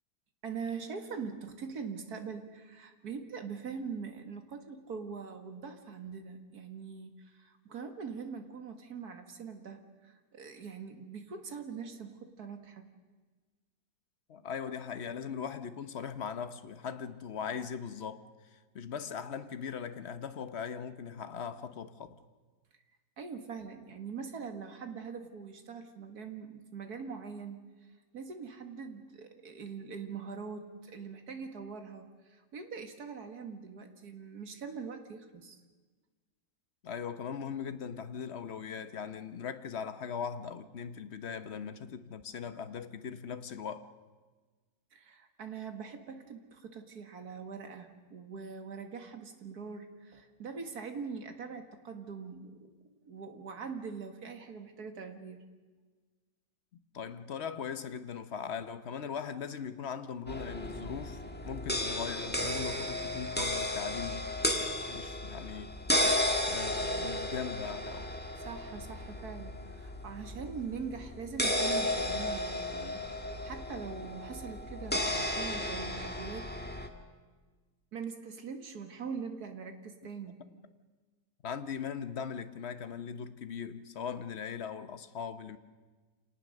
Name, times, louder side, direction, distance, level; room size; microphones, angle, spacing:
voice 1, 0.4-12.9 23.2-27.6 28.1-35.6 44.9-52.7 53.0-55.4 68.4-76.5 77.9-80.4, right 5 dB, 60° right, 2.2 m, -42 dB
voice 2, 14.3-18.2 18.5-22.2 36.8-43.9 56.9-64.3 64.9-65.8 66.4-68.1 81.4-85.6, left 7 dB, 45° left, 1.0 m, -39 dB
sound 1, 60.3-76.9, left 1 dB, 5° left, 1.5 m, -34 dB
27.5 x 18.5 x 6.6 m
omnidirectional pair, 1.9 m